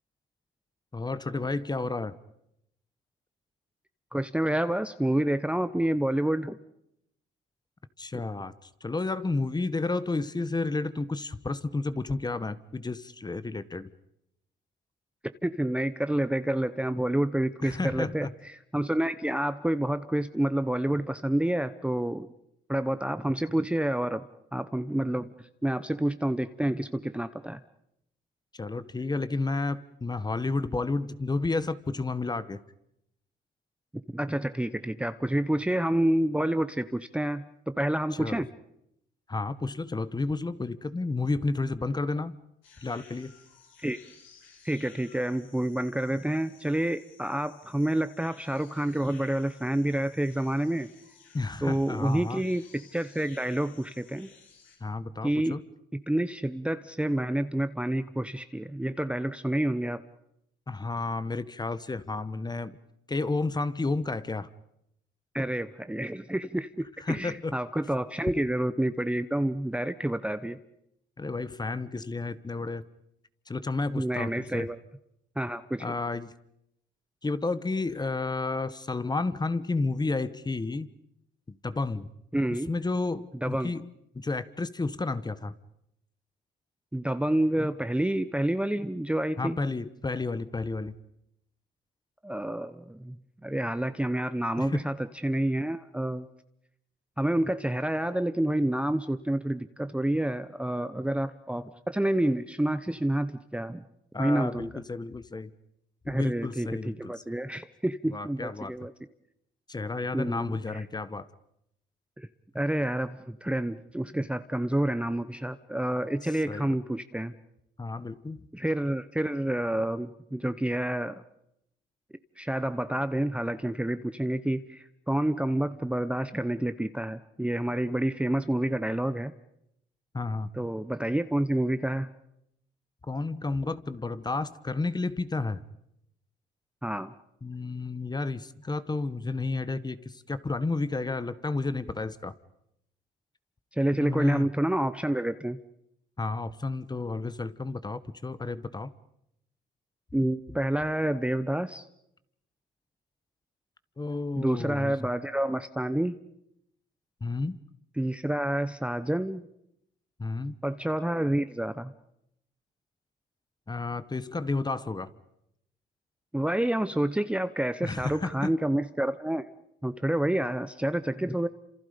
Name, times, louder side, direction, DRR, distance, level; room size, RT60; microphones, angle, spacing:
voice 1, 0.9-2.2 8.0-8.5 8.8-13.9 17.6-18.3 28.5-32.6 38.1-38.4 39.3-42.4 42.8-43.3 51.3-52.4 54.8-55.6 60.7-62.7 63.1-64.5 67.1-67.5 71.2-72.8 73.5-74.7 75.8-76.3 77.2-80.9 81.5-82.1 82.7-83.9 84.1-85.5 89.4-90.9 94.6-94.9 104.1-105.5 106.1-107.1 108.1-108.7 109.7-111.3 116.5-116.7 117.8-118.5 130.1-130.5 133.0-135.6 137.4-142.3 143.9-144.5 146.2-148.9 154.0-155.1 157.2-157.6 160.2-160.6 163.7-165.1 167.8-168.5, left 3 dB, 20° left, 15 dB, 1.2 m, -31 dB
voice 2, 4.1-6.6 15.4-22.3 22.7-24.2 24.5-25.3 25.6-27.6 33.9-38.5 43.8-44.0 44.6-50.9 51.6-54.3 55.2-55.6 55.9-60.0 65.3-70.6 73.9-74.8 75.4-76.0 82.3-82.7 83.4-83.7 86.9-89.6 92.2-96.3 97.2-103.8 104.1-104.7 106.1-108.9 110.1-110.6 112.2-112.3 112.5-117.3 118.5-121.2 122.4-129.3 130.5-132.1 136.8-137.1 143.7-145.6 150.1-151.9 154.4-156.2 158.0-159.5 160.6-161.9 166.3-169.5 169.8-171.5, right 1 dB, 5° right, 12 dB, 0.8 m, -28 dB
sound 1, 42.6-54.8, left 6 dB, 85° left, 6.5 m, -57 dB
29.0 x 27.0 x 5.2 m, 0.78 s
cardioid pair, 90°, 20 cm